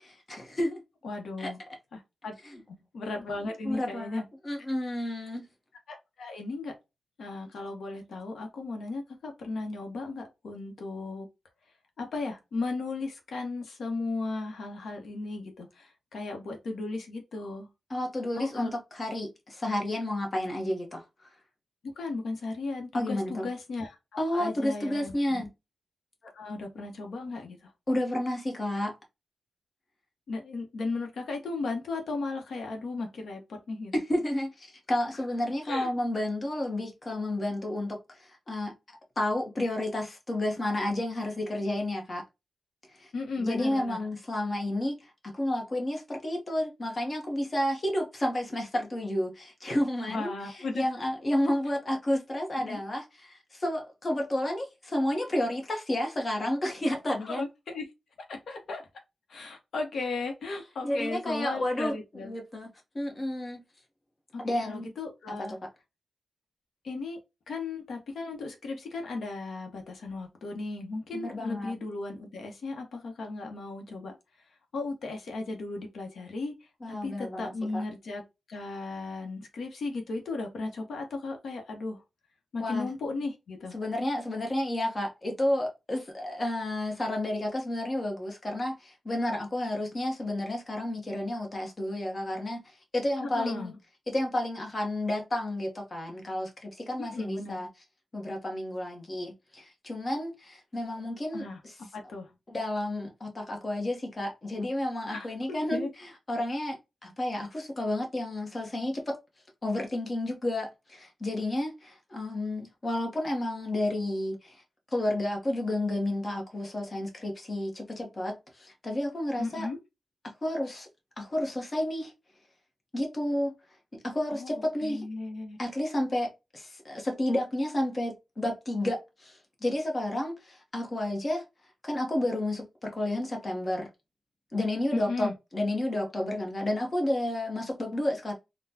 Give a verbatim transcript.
Waduh, ah, aduh berat banget ini Berat kayaknya. banget, mhm. Kakak pernah ini nggak, eee, kalau boleh tahu aku mau nanya Kakak pernah nyoba nggak untuk, apa ya, menuliskan semua hal-hal ini gitu, kayak buat to do list gitu? Oh, to do Oh list kal untuk hari seharian mau ngapain aja gitu? Bukan bukan seharian, Oh, gimana tuh? tugas-tugasnya, apa Oh, aja yang tugas-tugasnya. heeh, udah pernah coba nggak gitu? Udah pernah sih, Kak. Dan in dan menurut Kakak itu membantu atau malah kayak, "Aduh makin repot nih," gitu? Kalau sebenarnya kalau membantu lebih ke membantu untuk, eee, tahu prioritas tugas mana aja yang harus dikerjain ya, Kak. Mhm, Jadi bener bener. memang selama ini aku ngelakuinnya seperti itu, makanya aku bisa hidup sampai semester tujuh. Cuman Wah, udah yang, eee, yang membuat aku stres Mhm. adalah se kebetulan nih semuanya prioritas ya sekarang kelihatannya. Oke. Oke oke, Jadinya semua kayak, waduh, prioritas. gitu, mhm. Oke, kalau Dan gitu, apa tuh, eee Kak? ini kan tapi kan untuk skripsi kan ada batasan waktu nih, mungkin Bener lebih banget. duluan UTS-nya apa Kakak nggak mau coba, oh UTS-nya aja dulu dipelajari, Wah, tapi bener tetap banget sih, Kak. mengerjakan skripsi gitu, itu udah pernah coba atau Kakak kayak, "Aduh makin Wah, numpuk nih," gitu? sebenarnya sebenarnya iya, Kak. Itu, es eee, saran dari Kakak sebenarnya bagus, karena benar aku harusnya sebenarnya sekarang mikirinnya UTS dulu ya, Kak, karena itu yang Heeh. paling itu yang paling akan datang gitu kan. Kalau skripsi kan masih Mhm, bener. bisa beberapa minggu lagi. Cuman memang mungkin Nah, apa s tuh? dalam otak aku aja sih, Kak. Jadi memang aku ini kan Oke. orangnya, apa ya, aku suka banget yang selesainya cepet, overthinking juga. Jadinya, mmm, walaupun emang dari keluarga aku juga nggak minta aku selesaiin skripsi cepet-cepet, tapi aku ngerasa Mhm. aku harus aku harus selesai nih, gitu. Aku harus Oh, cepet nih, oke. at least sampai se setidaknya sampai bab tiga. Jadi sekarang aku aja kan aku baru masuk perkuliahan September dan ini udah Oktob Mhm. dan ini udah Oktober kan, Kak, dan aku udah masuk bab dua seka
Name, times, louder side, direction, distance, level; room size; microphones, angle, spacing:
voice 1, 0.3-0.8 1.4-1.5 2.4-2.6 3.6-5.4 17.9-21.3 22.9-23.5 24.2-25.5 27.9-29.0 33.9-42.2 42.9-43.1 43.4-57.4 60.8-63.6 64.4-64.9 65.4-65.6 71.1-71.7 76.8-77.8 82.6-82.9 83.7-93.7 94.1-97.7 98.1-101.7 102.5-105.8 106.3-109.2 109.6-114.6 114.9-119.7 120.2-120.9 121.2-122.1 122.9-123.6 123.9-125.0 125.6-131.4 131.8-133.9 134.5-138.3, left 1 dB, 30° left, 0.9 m, -31 dB
voice 2, 1.0-1.6 1.9-2.3 2.7-4.3 5.9-6.7 7.2-11.3 12.0-17.7 18.3-18.7 22.0-24.0 24.3-25.5 26.3-27.7 30.3-33.9 35.6-35.9 43.1-44.0 50.1-50.9 52.6-52.8 57.2-57.9 58.3-58.8 59.3-62.3 64.3-65.6 66.8-67.2 67.5-74.2 74.7-76.5 76.9-82.0 82.5-83.8 93.2-93.7 97.0-97.7 101.3-101.6 101.9-102.3 105.1-105.3 105.7-105.9 119.4-119.8 124.4-124.5 124.8-125.6 134.9-135.3, left 3 dB, 85° left, 0.8 m, -36 dB
3.9 x 2.1 x 2.7 m
wide cardioid pair, 140°, 0 cm